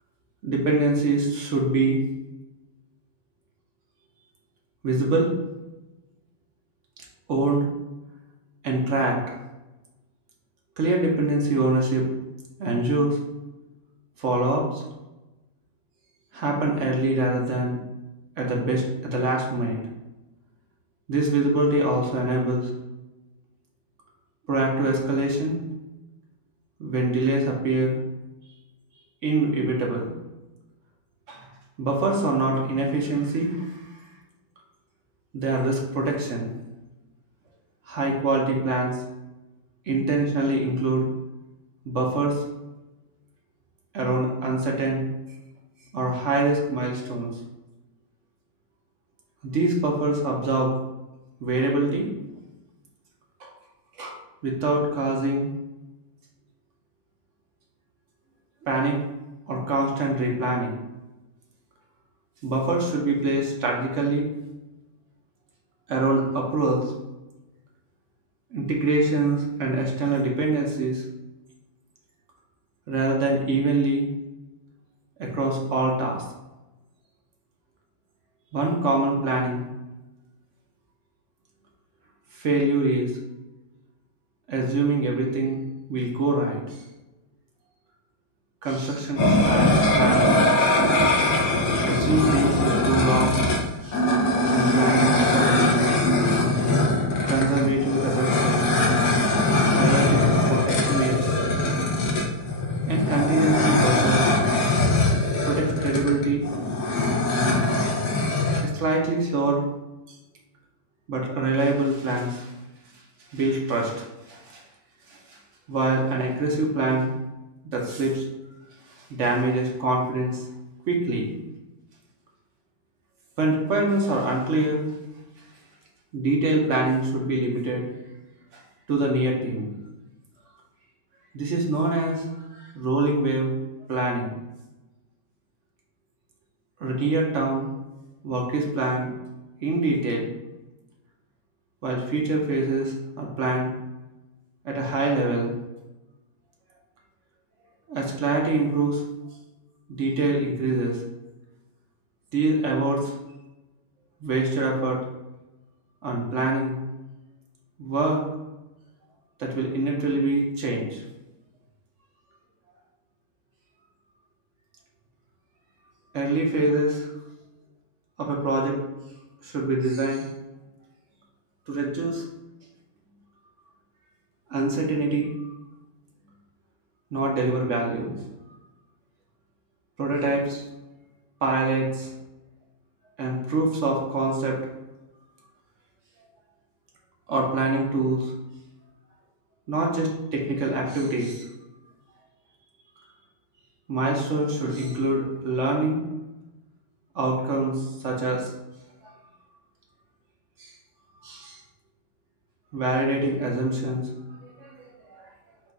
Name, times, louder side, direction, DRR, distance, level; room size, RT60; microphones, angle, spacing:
voice 1, 0.4-2.0 4.8-5.3 7.3-7.7 8.6-9.3 10.8-12.1 12.6-13.2 14.2-14.8 16.3-17.8 18.4-19.8 21.1-22.7 24.5-25.6 26.8-28.0 29.2-30.2 31.3-31.4 31.8-33.8 35.3-36.5 37.9-39.0 39.9-41.1 41.9-42.4 43.9-45.0 45.9-47.3 49.4-50.8 51.4-52.1 53.4-53.5 54.0-54.2 54.4-55.5 58.6-59.0 59.5-60.7 62.4-64.2 65.9-66.9 68.5-71.0 72.9-74.1 75.2-76.2 78.5-79.6 82.3-83.1 84.5-85.6 85.9-86.8 88.6-90.4 91.8-94.0 94.5-95.9 97.3-98.7 99.7-101.3 102.9-104.3 105.5-106.4 108.6-109.6 111.1-112.5 113.3-114.6 115.1-115.2 115.7-117.1 117.7-118.2 119.1-120.4 120.9-121.3 123.4-124.9 126.1-127.9 128.9-129.7 131.3-132.2 132.5-133.6 133.9-134.4 136.8-137.7 138.2-139.1 139.6-140.3 141.8-143.7 144.6-145.5 147.9-149.0 149.9-151.0 152.3-153.1 154.2-155.1 156.0-156.8 157.8-158.2 159.4-161.0 166.1-167.1 168.2-168.8 169.4-170.2 171.7-172.2 174.5-175.3 177.1-178.2 180.0-180.6 181.4-182.1 183.2-184.6 187.3-188.3 189.7-191.5 193.9-196.0 197.1-198.5 200.6-200.7 201.2-201.6 202.7-204.0 204.4-205.2, right 2 dB, 55° right, 0 dB, 0.9 m, -24 dB
sound 1, 89.2-108.6, left 2 dB, 70° left, 1.3 m, -21 dB
4.6 x 2.5 x 4.5 m, 1.0 s
omnidirectional pair, 1.9 m